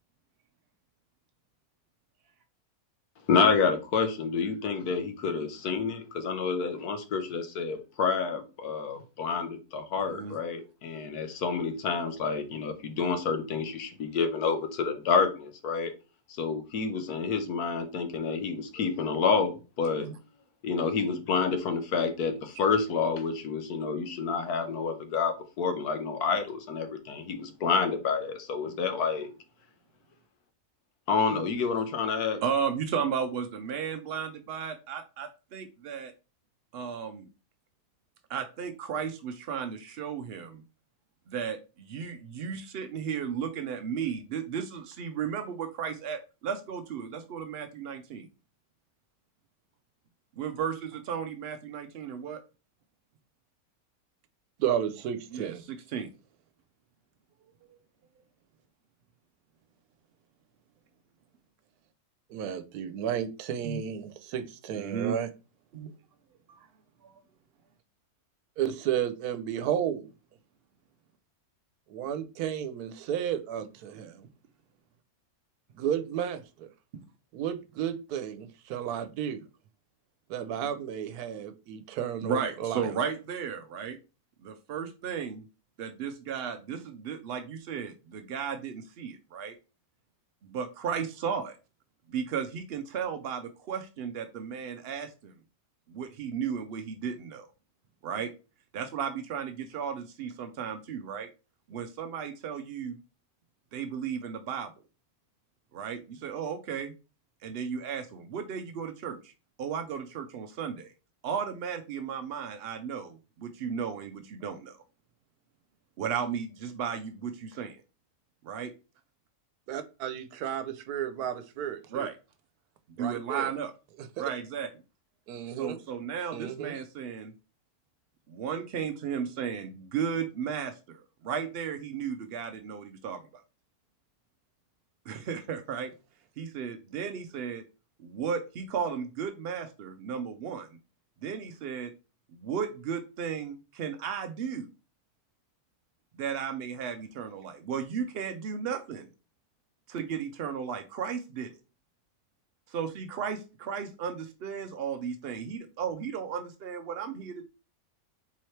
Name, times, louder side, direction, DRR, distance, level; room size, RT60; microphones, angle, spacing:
voice 1, 3.3-15.9 16.3-20.1 20.6-29.3 31.1-32.4, left 5 dB, 90° left, 7 dB, 1.4 m, -28 dB
voice 2, 10.0-10.4 20.0-20.1 28.7-28.8 32.4-36.1 36.7-37.3 38.3-40.6 41.3-48.3 50.4-52.4 55.3-56.1 64.7-65.1 65.7-65.9 66.5-66.7 67.0-67.2 76.9-77.0 82.2-84.0 84.4-85.4 85.8-89.6 90.4-91.6 92.1-95.3 95.9-97.5 98.0-98.3 98.7-101.3 101.7-103.0 103.7-104.7 105.7-106.9 107.4-109.3 109.6-110.9 111.2-114.8 116.0-117.8 118.4-118.7 121.9-122.1 123.0-123.7 124.2-124.7 125.5-127.3 128.3-133.4 135.1-135.9 136.4-137.6 138.0-140.7 141.2-141.9 142.3-144.7 146.1-149.1 149.9-151.5 152.7-157.4, right 7 dB, 70° right, 7 dB, 0.5 m, -34 dB
voice 3, 54.6-55.6 62.3-65.3 68.6-70.1 71.9-74.3 75.8-76.7 77.3-79.4 80.3-82.9 119.7-122.1 123.0-123.5 124.0-124.2 125.3-125.8 126.3-126.8, right 9 dB, 85° right, 11 dB, 1.1 m, -33 dB
4.4 x 3.8 x 3.2 m, 0.31 s
omnidirectional pair, 1.6 m